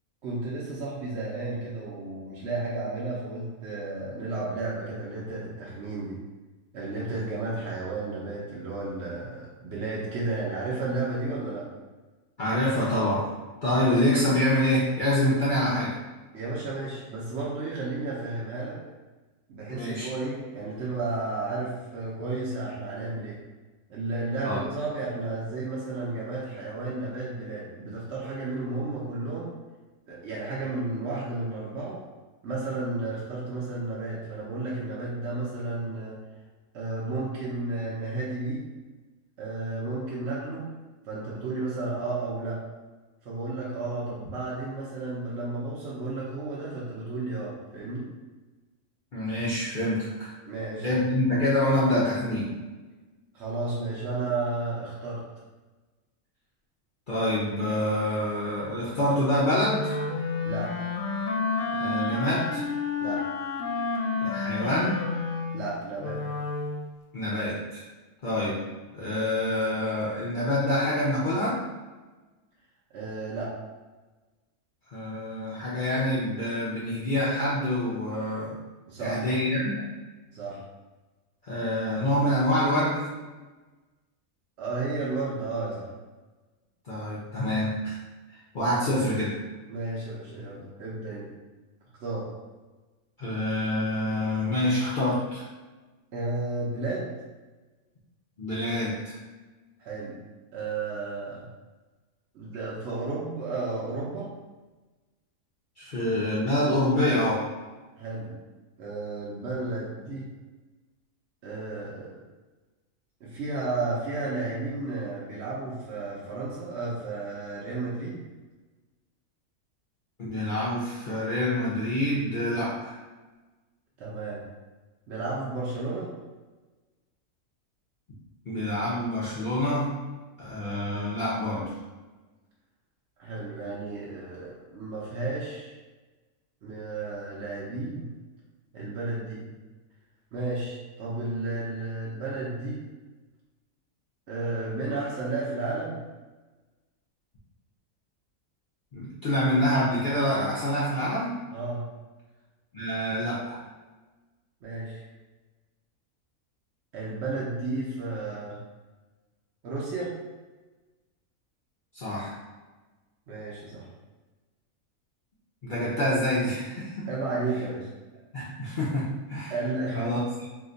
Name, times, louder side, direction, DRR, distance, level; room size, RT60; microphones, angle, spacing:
voice 1, 0.2-6.2 6.7-11.6 16.3-18.8 19.5-23.4 23.9-29.5 30.1-32.0 32.4-36.2 36.7-38.6 39.4-40.7 41.0-42.6 43.2-48.1 50.5-50.9 53.3-55.2 60.4-60.7 63.0-63.2 65.5-66.2 72.9-73.5 78.9-79.2 80.3-80.6 84.6-85.9 89.7-91.3 92.0-92.3 96.1-97.1 99.8-100.2 100.5-101.5 102.3-104.3 108.0-108.3 108.8-110.3 111.4-112.2 113.2-118.2 124.0-124.4 125.1-126.1 133.2-135.7 136.6-138.1 138.7-139.5 140.3-142.8 144.3-146.0 151.5-151.8 154.6-155.0 156.9-158.6 159.6-160.1 163.3-163.9 167.1-167.9 169.5-170.0, right 3 dB, 60° right, -6 dB, 0.8 m, -32 dB
voice 2, 12.4-13.3 13.6-16.0 19.7-20.1 24.4-24.6 49.1-50.3 50.8-52.6 57.1-60.0 61.7-62.6 64.2-65.0 67.1-67.8 68.2-68.6 68.9-71.7 74.9-78.6 79.0-79.9 81.4-83.1 86.9-88.0 88.3-89.4 93.2-95.4 98.4-99.2 105.8-107.5 120.2-123.0 128.5-129.9 130.4-131.8 148.9-151.4 152.7-153.6 161.9-162.4 165.6-167.1 168.3-169.5 169.9-170.5, left 1 dB, 55° left, -8 dB, 0.5 m, -26 dB
Wind instrument woodwind instrument, 59.5-66.9, left 4 dB, 75° left, 1.0 m, -30 dB
2.8 x 2.2 x 3.8 m, 1.2 s
omnidirectional pair, 1.5 m